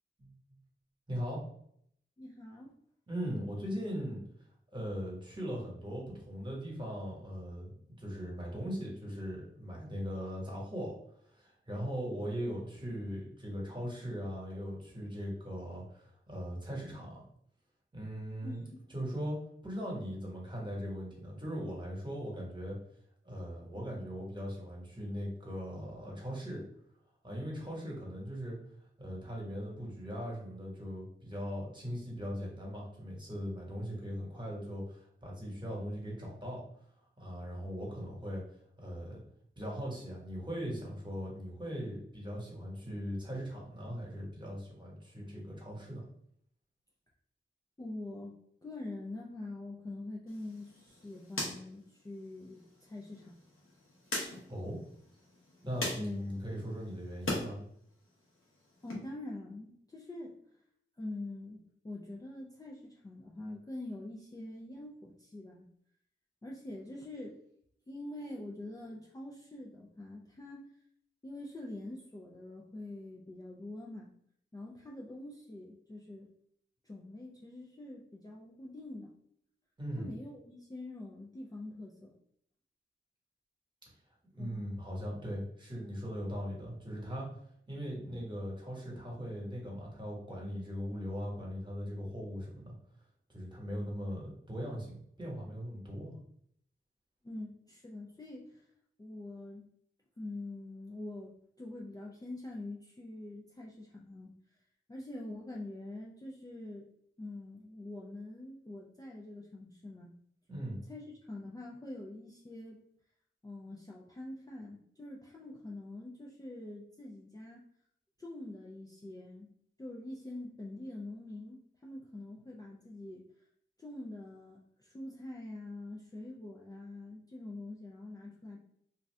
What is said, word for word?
你好。你好。嗯，我最近呃去了很多不同的地方，呃，就是买东西，就是买那个杂货。然后我也有去这个超市啊，也有去这个呃菜市场。嗯，嗯就是说，不知道你怎么看待这个问题呢？就是我来说，我感觉，呃，我感觉我比较喜欢去那个超市啊，因为超市可能就是，呃，它里面的布局啊什么的就比较清晰，比较简单嘛，就每次买东西可以很快的就把自己需要的东西给找到啊。然后我可能会，呃，比较好奇啊，你会想说，你会比较喜欢去菜市场呢，还是比较喜欢去这个超市呢？我个人的话，我可能会更喜欢去菜市场。哦，那对。嗯，你可以说说你的原因吗？哦，当然了，就是，嗯，我觉得菜市场的话更有一些烟火气吧，而且就是因为我觉得超市的话，它因为是连锁的会比较多嘛，然后它的东西就是种类其实是比较固定的，它嗯没有一些那种地方特色，懂吗？嗯，好像对，是你说的有道理的，就是它，因为那个超市它会那个嘛，它要管理这个物流啊，管理它的这个货物什么的，就是它没有那么多样性，变化没有那么多。嗯，是的，所以我，嗯，我就会比较偏向于去菜市场，而且我感觉就是，嗯，我们我在的这个城市嘛，嗯菜市场的话会有一些，嗯，小摊贩，就是他们可能就是自己家种的一些，就是一些本地的农民，他们可能会把自己种的蔬菜呀、水果呀这种东西，然后拿出来，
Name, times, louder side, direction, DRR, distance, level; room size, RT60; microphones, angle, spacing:
voice 1, 1.1-1.4 3.1-4.2 4.7-11.0 11.3-17.2 17.9-18.6 18.9-19.4 19.6-22.8 23.2-26.6 27.2-28.6 29.0-36.6 37.2-38.4 38.8-39.2 39.6-46.0 54.5-54.8 55.6-57.6 79.8-80.1 84.3-87.3 87.7-92.7 93.3-96.2 110.5-110.8, equal, 20° right, -3 dB, 1.2 m, -39 dB
voice 2, 2.2-2.7 18.4-18.8 47.8-53.4 56.0-56.2 58.8-60.4 61.0-65.7 66.4-67.4 67.9-70.7 71.2-74.1 74.5-76.3 76.8-79.1 80.0-82.2 84.4-84.7 88.0-88.2 97.2-98.7 99.0-99.7 100.2-104.3 104.9-106.9 107.2-110.1 110.9-112.8 113.4-117.6 118.2-119.5 119.8-123.2 123.8-128.6, left 2 dB, 20° left, -3 dB, 0.4 m, -45 dB
sound 1, 50.3-57.5 57.8-59.0, left 1 dB, 90° left, 0.9 m, -42 dB
2.6 x 2.3 x 3.2 m, 0.67 s
wide cardioid pair, 95°, 21 cm